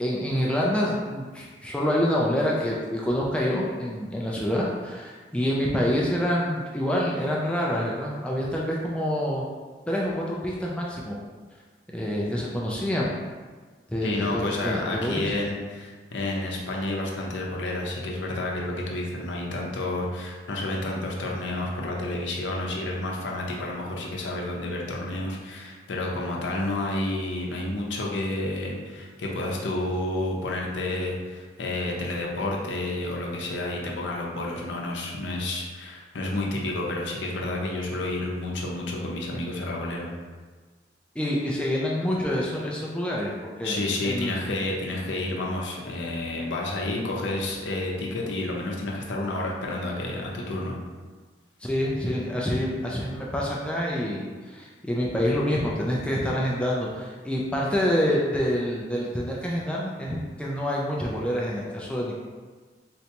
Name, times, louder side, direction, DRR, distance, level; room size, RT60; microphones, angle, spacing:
voice 1, 0.0-9.4 9.9-11.2 11.9-13.1 13.9-15.4 41.2-44.4 51.6-62.1, equal, 5° left, -4 dB, 0.3 m, -27 dB
voice 2, 14.0-40.1 43.6-50.7, left 2 dB, 80° left, -2 dB, 0.6 m, -30 dB
3.9 x 2.2 x 2.8 m, 1.4 s
head